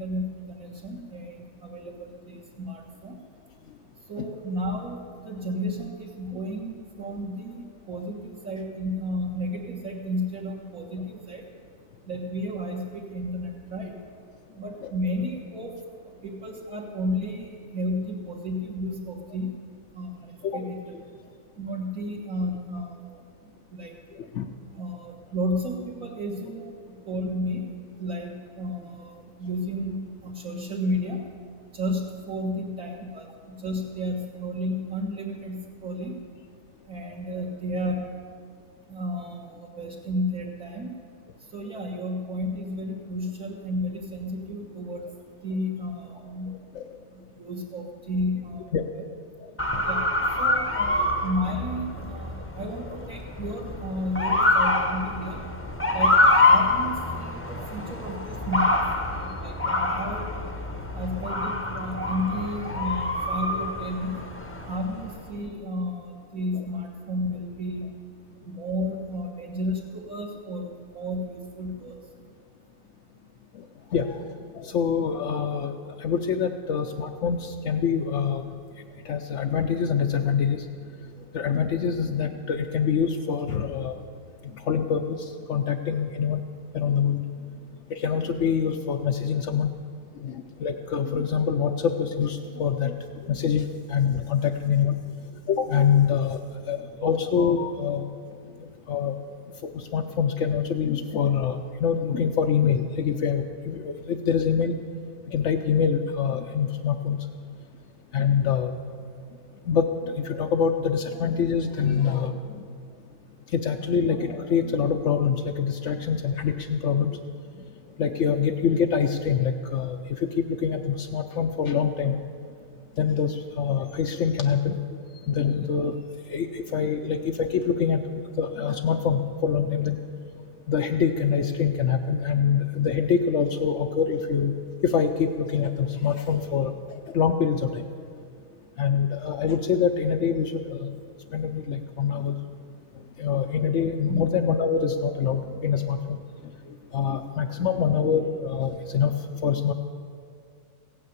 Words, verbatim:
connection uh, available in smartphone. So now the generation is going from the positive side in uh, negative side instead of positive side, that we have high speed internet, right? But many of people are only have the positive use of the uh, high speed internet, not the uh, uh, like uh, lots of people, as you told me, like uh, using uh, social media just for the time pass, just they are scrolling, unlimited scrolling, and uh, they are uh, wasting their time. So yeah, your point is very crucial and very sensitive towards the um, use of the uh, web. Yeah. So uh, my uh, I want to take your uh, your side from the here. Like, how do you see the future of the smartphone? Like how, as per the uh, in the uh, five year planning, how do you see uh, the smartphone will be more uh, dangerous to us or more useful to us? Yeah. So uh, I would say that uh, smartphones can be, uh, it it has advantages and disadvantages. The advantages is that it can be used for uh, calling purpose, contacting anyone around the world. It can also be used for messaging someone. Like uh, for example, WhatsApp is used for that messaging and contacting anyone. And uh, uh, also uh, uh, for smartphones can also be used for uh, you know looking for email. Like if you have, if, if there is email, you can type email uh, in smartphones. And uh, but if you talk about the disadvantages, then uh, it's actually like it creates a lot of problems, like distractions and addiction problems. Like you get you'll get eye strain. Like uh, if you keep looking at the smartphone for a long time, then the uh, eye strain can happen. Then the if I like if I keep looking at the uh, smartphone for a long time, then the headache and eye strain can happen, and the headache will also occur if you if I keep looking at the smartphone for long periods of time. And uh, I would say that in a day we should uh, spend only like one hour. Uh, in a day, more than one hour is not allowed in a smartphone. Uh, maximum one hour uh, is enough for a smartphone.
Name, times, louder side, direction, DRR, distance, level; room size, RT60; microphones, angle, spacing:
voice 1, 0.0-3.2 4.1-11.4 12.1-13.9 14.5-15.8 16.2-19.5 19.9-20.8 21.6-23.9 24.8-27.7 28.0-31.2 31.7-36.2 36.9-38.1 38.9-41.0 41.5-45.1 45.4-46.5 47.1-49.0 49.8-55.4 55.9-58.8 59.0-60.3 60.9-64.2 64.7-67.9 68.5-72.0 144.1-144.3, left 1 dB, 65° right, -6 dB, 1.9 m, -32 dB
voice 2, 20.4-21.0 24.2-24.5 46.7-47.0 48.7-48.8 73.9-74.2 74.5-78.6 79.0-80.6 81.3-84.0 84.6-86.4 86.7-87.2 87.9-89.7 90.2-93.0 93.2-95.0 95.5-96.4 96.7-98.0 98.9-99.2 99.6-104.7 105.3-107.2 108.1-108.7 109.7-112.6 113.5-117.2 118.0-122.2 123.0-124.8 125.3-126.0 126.3-130.0 130.7-134.5 134.8-137.8 138.8-140.9 141.3-142.4 143.2-146.2 146.7-149.1 149.4-149.7, left 7 dB, 65° left, 3 dB, 0.8 m, -25 dB
Motor vehicle (road) / Siren, 49.6-65.2, left 2 dB, 10° left, 0.7 m, -26 dB
16.0 x 9.3 x 8.1 m, 2.3 s
omnidirectional pair, 1.6 m